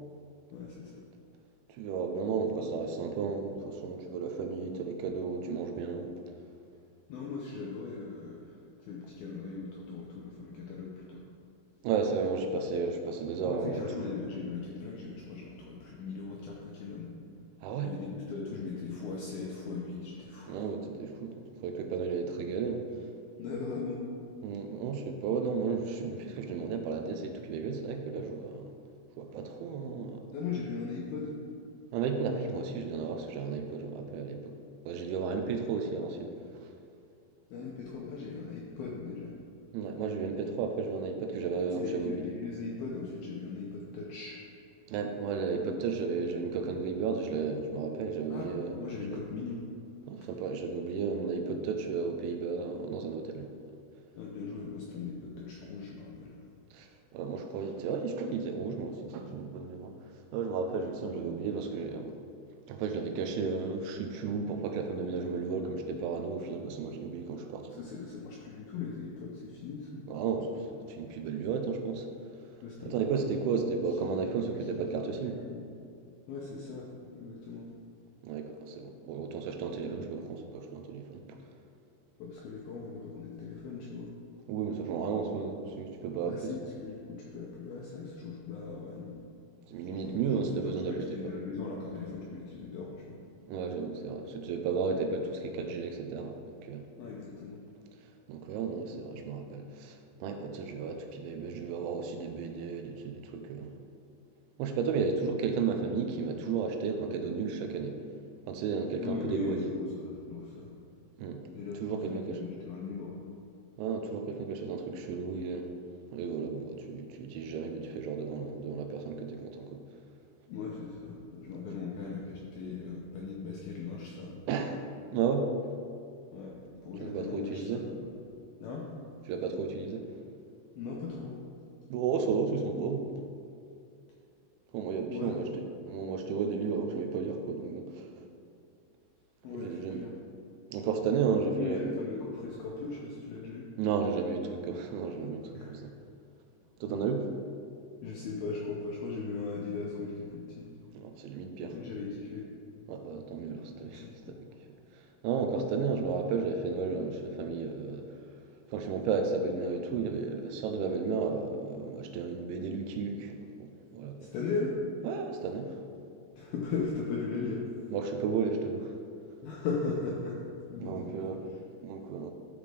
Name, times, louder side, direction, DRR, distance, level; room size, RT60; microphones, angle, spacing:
voice 1, 0.5-1.0 7.1-11.2 13.4-17.1 17.8-20.6 23.4-24.0 30.3-31.4 37.5-39.3 41.8-44.4 48.3-48.5 48.8-49.6 54.2-56.4 67.7-70.0 72.6-73.7 74.2-75.6 76.3-77.7 82.2-84.1 86.2-89.2 89.8-93.2 97.0-97.6 109.0-110.7 111.5-113.2 120.5-124.4 126.3-126.6 126.8-128.1 128.6-128.9 130.7-131.4 135.1-135.3 139.4-140.1 141.5-143.7 145.5-145.8 146.9-147.0 148.0-150.7 151.7-152.5 153.5-154.4 164.2-164.8 166.3-167.6 169.4-170.4 170.7-171.2, left 4 dB, 80° left, -3 dB, 2.2 m, -39 dB
voice 2, 1.7-6.1 11.8-14.1 17.6-17.9 20.5-22.8 24.4-28.7 29.2-30.3 31.9-34.5 34.9-36.3 39.7-42.2 44.9-48.8 49.1-49.2 50.1-53.5 56.7-56.9 57.1-59.9 60.3-62.2 62.7-67.7 70.1-72.1 72.9-75.4 78.2-81.2 84.5-86.5 89.7-91.2 93.5-96.4 96.6-96.8 98.3-103.7 104.6-107.9 108.5-109.7 111.2-111.4 111.8-112.4 113.8-115.7 116.1-119.8 124.5-124.8 125.1-125.5 127.0-127.8 129.3-130.1 131.9-133.1 134.7-135.5 135.9-138.2 139.5-140.1 140.7-141.9 143.8-145.9 146.8-147.2 150.9-151.8 152.9-154.4 155.2-158.0 158.7-164.2 165.0-165.7 167.9-168.9 170.8-171.4 171.8-172.3, right 5 dB, 90° right, 5 dB, 3.0 m, -33 dB
12.5 x 5.1 x 3.4 m, 2.5 s
omnidirectional pair, 5.3 m